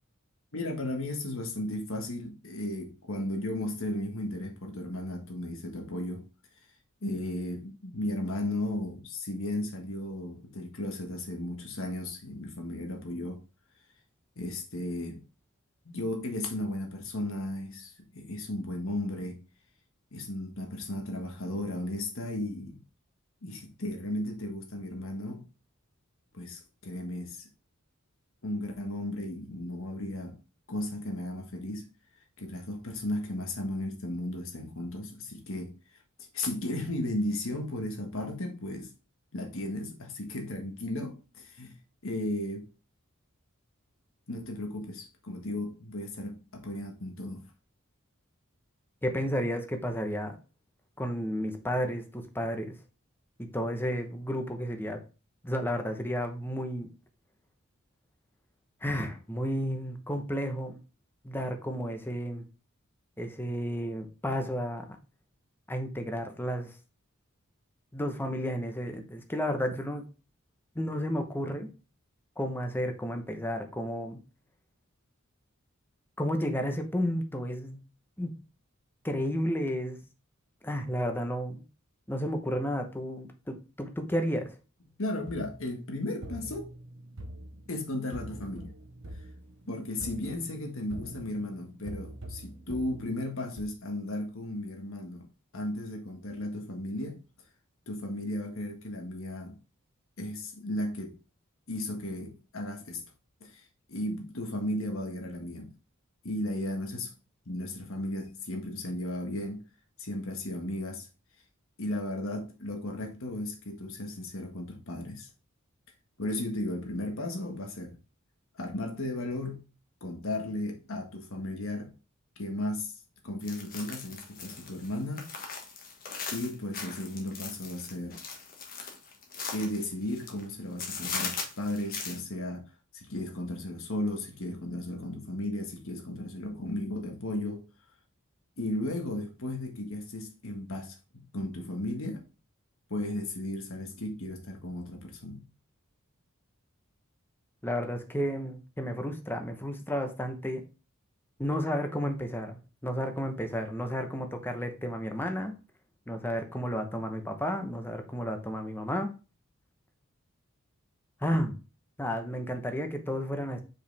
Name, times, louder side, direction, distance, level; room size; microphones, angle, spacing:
voice 1, 0.5-6.3 7.0-13.4 14.4-15.2 15.8-19.4 20.1-22.8 23.4-25.4 26.3-27.4 28.4-30.4 30.7-31.9 32.4-35.7 36.3-38.9 39.3-41.8 42.0-42.7 44.3-47.4 85.0-86.7 87.7-88.7 89.7-95.3 95.5-97.2 97.9-99.6 100.2-101.1 101.7-103.0 103.4-103.6 103.9-105.7 106.2-107.1 107.4-109.7 110.0-111.1 111.8-115.3 116.2-118.0 118.6-119.6 120.0-121.9 122.4-122.9 123.2-125.3 126.3-128.2 129.5-132.6 132.9-137.7 138.6-142.2 142.9-145.5, left 1 dB, 65° left, 1.5 m, -35 dB
voice 2, 49.0-50.4 51.0-52.7 53.4-55.0 55.4-56.9 58.8-60.8 61.2-62.4 63.2-65.0 65.7-66.7 67.9-70.0 70.7-71.7 72.4-74.2 76.2-77.8 78.2-78.4 79.0-80.0 80.6-81.6 82.1-84.6 147.6-150.6 151.4-155.5 156.1-159.1 161.2-161.6 162.0-163.6, equal, 10° left, 0.9 m, -32 dB
sound 1, 85.2-93.6, right 1 dB, 60° right, 1.2 m, -45 dB
sound 2, 123.4-130.4 130.8-132.2, left 5 dB, 45° left, 1.4 m, -39 dB
5.7 x 4.9 x 3.4 m
head